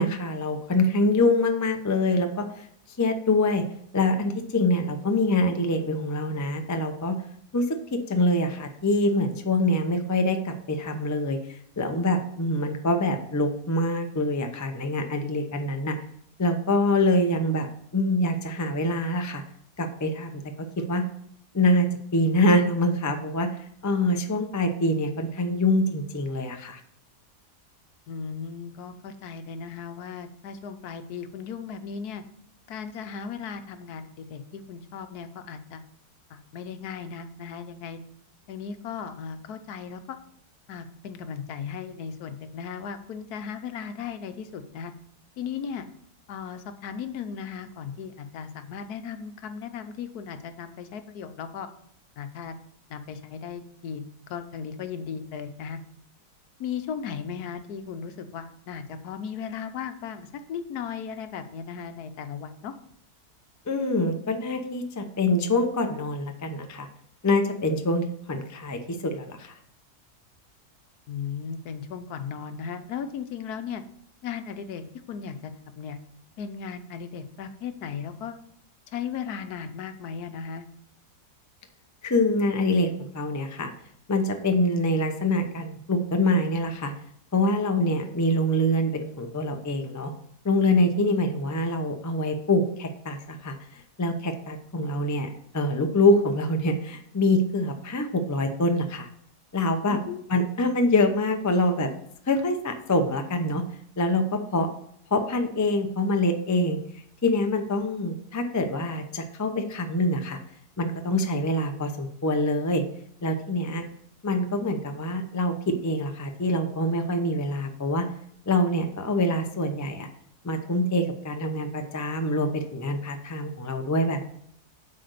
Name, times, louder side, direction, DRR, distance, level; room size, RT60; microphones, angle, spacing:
voice 1, 0.0-2.7 3.0-3.6 3.9-7.2 7.5-11.4 11.8-16.0 16.4-19.4 19.8-20.4 20.9-21.0 21.5-23.5 23.8-26.8 63.7-66.9 67.2-69.5 82.0-82.9 83.1-83.7 84.1-86.9 87.3-90.1 90.4-93.5 94.0-95.3 95.5-99.1 99.5-100.0 100.3-101.9 102.3-103.6 104.0-104.7 105.1-106.8 107.2-110.4 110.8-112.8 113.2-113.8 114.2-118.1 118.5-120.1 120.4-124.2, left 1 dB, 30° left, 5 dB, 0.3 m, -25 dB
voice 2, 28.1-32.2 32.7-35.8 36.3-38.0 38.5-40.2 40.7-44.9 45.4-45.9 46.3-51.7 52.2-52.6 52.9-55.8 56.6-62.7 71.1-73.8 74.2-76.0 76.4-78.4 78.9-80.7 99.9-100.2, left 7 dB, 75° left, 9 dB, 1.2 m, -36 dB
7.8 x 4.2 x 6.6 m, 0.68 s
omnidirectional pair, 1.7 m